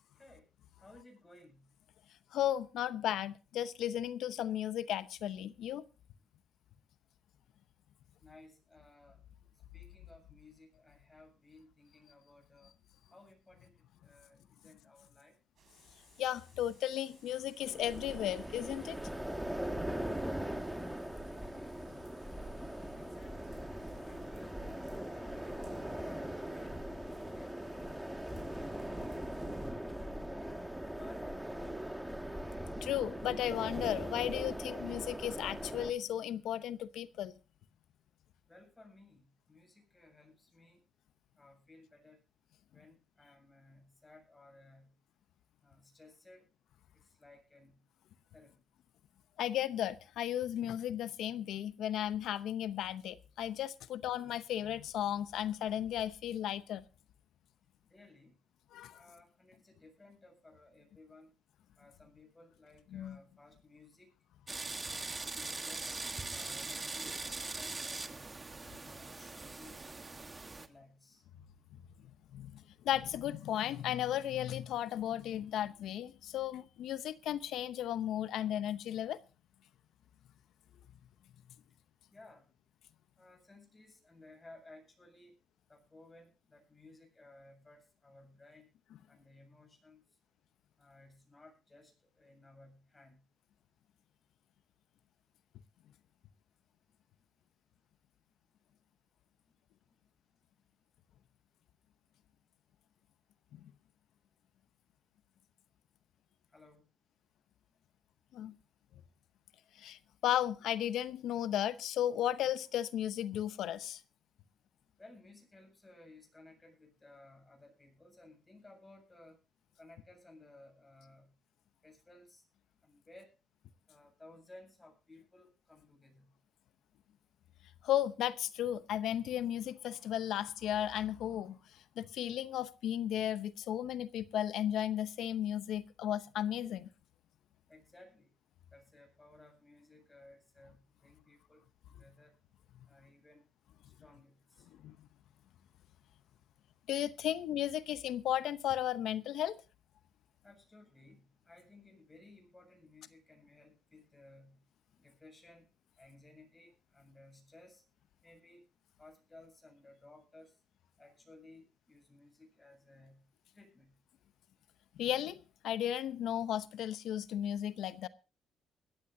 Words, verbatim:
Hey, how is it going? Oh, not bad. Just listening to some music actually. You? Nice. Uh, speaking of music, I have been thinking about uh, how important it uh, isn't our life. Yeah, totally. Music is everywhere, isn't it? Exactly. My earphones are like uh, my companion. True, but I wonder why do you think music is actually so important to people? Well, for me, music uh, helps me uh, feel better when I'm uh, sad or uh, uh, stressed. It's like an therapy. I get that. I use music the same way when I'm having a bad day. I just put on my favorite songs and suddenly I feel lighter. Really, uh, and it's a different uh, for everyone. Uh, some people like uh, fast music, uh, slow uh, melodies. Others like uh, steady to relax. That's a good point. I never really thought about it that way. So, music can change our mood and energy level? Yeah, uh, scientists and they have actually the proven that music uh, affects our brain and the emotions. Uh, it's not just in our hand. Hello. Wow, I didn't know that. So, what else does music do for us? Well, music helps uh, is connected with uh, other peoples and think about uh, connectors and uh, uh, festivals and where uh, thousands of people come together. Oh, that's true. I went to a music festival last year and oh, the feeling of being there with so many people enjoying the same music was amazing. Exactly, that's a power of music. Uh, it's uh, bring people together, uh, even strangers. Do you think music is important for our mental health? Absolutely, I think in very important music can help with uh, depression, anxiety, and uh, stress. Maybe hospitals and uh, doctors actually use music as a treatment. Really? I didn't know hospitals used music like that.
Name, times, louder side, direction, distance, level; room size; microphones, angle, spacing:
voice 1, 0.2-0.5 0.8-1.7 8.2-9.2 9.7-12.7 13.1-15.4 22.9-23.6 24.0-26.8 27.3-29.2 29.8-31.8 38.5-40.8 41.4-42.2 42.7-44.9 45.6-46.5 46.9-47.8 48.3-48.5 57.9-58.4 58.9-61.3 61.8-64.1 64.8-65.9 66.3-67.1 67.4-68.4 68.8-70.0 70.5-71.2 82.1-82.5 83.2-85.3 85.7-88.7 89.1-90.0 90.8-93.2 106.5-106.9 115.0-119.4 119.8-121.3 121.8-122.4 122.8-123.3 123.9-126.3 137.7-138.3 138.7-142.4 142.9-143.4 144.0-144.7 150.4-154.6 155.0-155.7 156.0-157.8 158.2-158.6 159.0-160.5 161.0-163.3 163.5-163.9, left 2 dB, 20° left, 7.6 m, -59 dB
voice 2, 2.3-5.8 16.2-19.0 32.8-37.3 49.4-56.8 58.7-59.0 62.9-63.2 72.3-79.2 108.3-108.6 109.8-114.0 127.8-131.6 132.0-136.9 144.8-145.0 146.9-149.6 165.0-168.1, left 11 dB, 80° left, 0.8 m, -35 dB
sound 1, 15.6-29.7, right 5 dB, 60° right, 5.5 m, -65 dB
sound 2, 17.6-35.9, right 1 dB, 5° right, 1.9 m, -40 dB
sound 3, 64.5-70.7, right 3 dB, 25° right, 1.4 m, -41 dB
20.5 x 14.5 x 2.7 m
cardioid pair, 90°, 0 cm